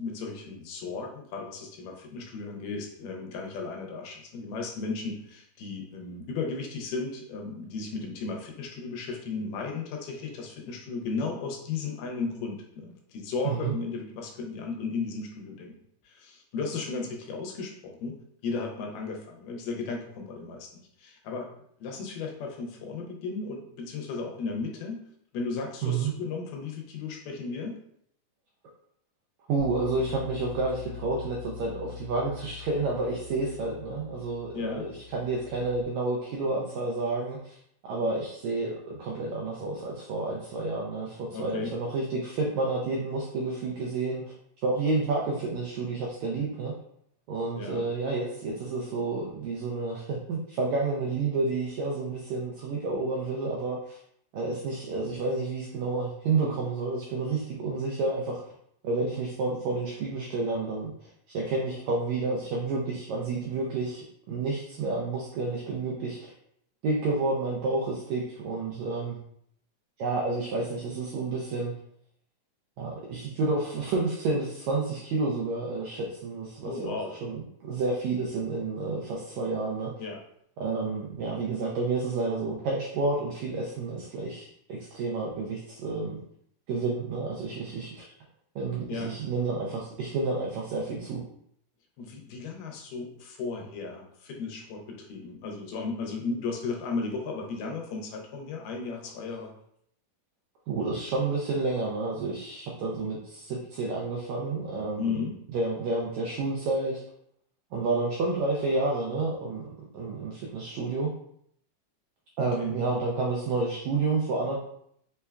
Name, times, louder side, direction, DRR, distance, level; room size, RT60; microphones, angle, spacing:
voice 1, 0.0-15.8 16.0-21.5 21.8-25.0 25.3-27.8 34.5-34.9 41.3-41.7 47.6-47.8 76.6-77.2 80.0-80.2 88.9-89.2 92.0-99.5 105.0-105.3 112.6-112.7, left 4 dB, 85° left, 1 dB, 2.2 m, -35 dB
voice 2, 29.5-37.6 37.9-44.3 44.6-46.7 47.3-54.0 54.3-58.4 58.8-66.3 66.8-69.2 70.0-71.7 72.8-77.0 77.2-79.9 80.6-86.2 86.7-88.1 88.5-91.2 100.7-105.2 105.5-107.0 107.7-109.6 109.9-111.1 112.4-114.6, right 3 dB, 85° right, -2 dB, 1.6 m, -30 dB
Bass guitar, 29.6-35.8, left 8 dB, 60° left, 2.1 m, -43 dB
5.3 x 2.2 x 2.2 m, 0.69 s
omnidirectional pair, 3.7 m